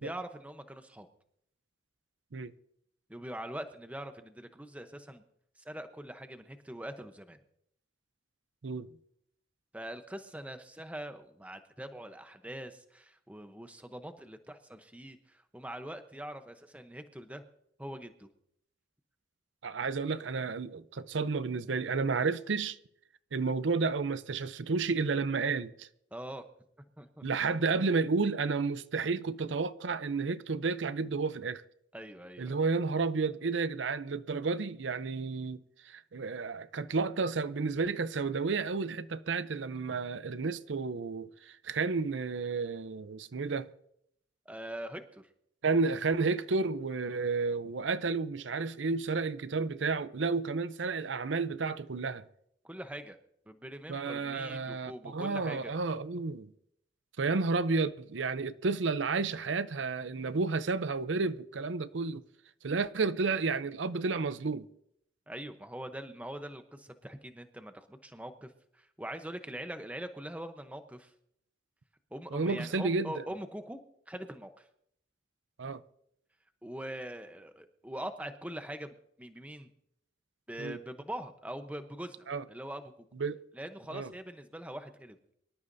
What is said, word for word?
بيعرف ان هم كانوا صحاب. امم وبيبقى على الوقت ان بيعرف ان ديلاكروز ده اساسا سرق كل حاجه من هيكتور وقتله زمان. امم فالقصه نفسها مع تتابع الاحداث والصدمات اللي بتحصل فيه، ومع الوقت يعرف اساسا ان هيكتور ده هو جده. عايز اقول لك انا قد صدمه بالنسبه لي، انا ما عرفتش الموضوع ده او ما استشفتوش الا لما قال اه لحد قبل ما يقول انا مستحيل كنت اتوقع ان هيكتور ده يطلع جده هو في الاخر. ايوه ايوه اللي هو يا نهار ابيض ايه ده يا جدعان للدرجه دي يعني. كانت لقطه سو... بالنسبه لي كانت سوداويه قوي الحته بتاعت لما ارنستو خان اسمه ايه ده آه هيكتور خان خان هيكتور و... وقتله ومش عارف ايه وسرق الجيتار بتاعه، لا وكمان سرق الاعمال بتاعته كلها كل حاجه بريميمبر ف... وكل آه حاجه اه اه فيا نهار ابيض يعني الطفله اللي عايشه حياتها ان ابوها سابها وهرب والكلام ده كله في الاخر طلع يعني الاب طلع مظلوم. ايوه ما هو ده ما هو ده اللي القصه بتحكي، ان انت ما تاخدش موقف. وعايز اقول لك العيله العيله كلها واخده الموقف. ام ام يعني سلبي جدا. ام كوكو خدت الموقف اه و... وقطعت كل حاجه بمين بباباها او بجوزها اللي هو ابو كوكو ب... لانه خلاص آه. هي بالنسبه لها واحد هرب.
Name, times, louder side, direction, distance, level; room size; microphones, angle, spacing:
voice 1, 0.0-1.1 3.1-5.2 5.6-7.4 9.7-17.4 17.8-18.3 26.1-26.4 27.0-27.2 31.9-32.6 44.5-45.3 52.6-53.2 53.5-55.7 65.3-71.1 72.1-73.8 74.1-74.7 76.6-79.7 80.5-82.9 83.5-85.3, right 1 dB, 5° right, 0.8 m, -43 dB
voice 2, 19.6-22.8 23.3-25.9 27.2-31.6 32.4-35.6 35.8-43.7 45.6-52.2 53.9-56.5 57.2-62.2 62.6-64.7 72.3-73.1 75.6-75.8 80.6-80.8 82.3-82.4 83.2-83.4 83.9-84.1, right 4 dB, 85° right, 0.6 m, -31 dB
24.5 x 13.0 x 2.7 m
head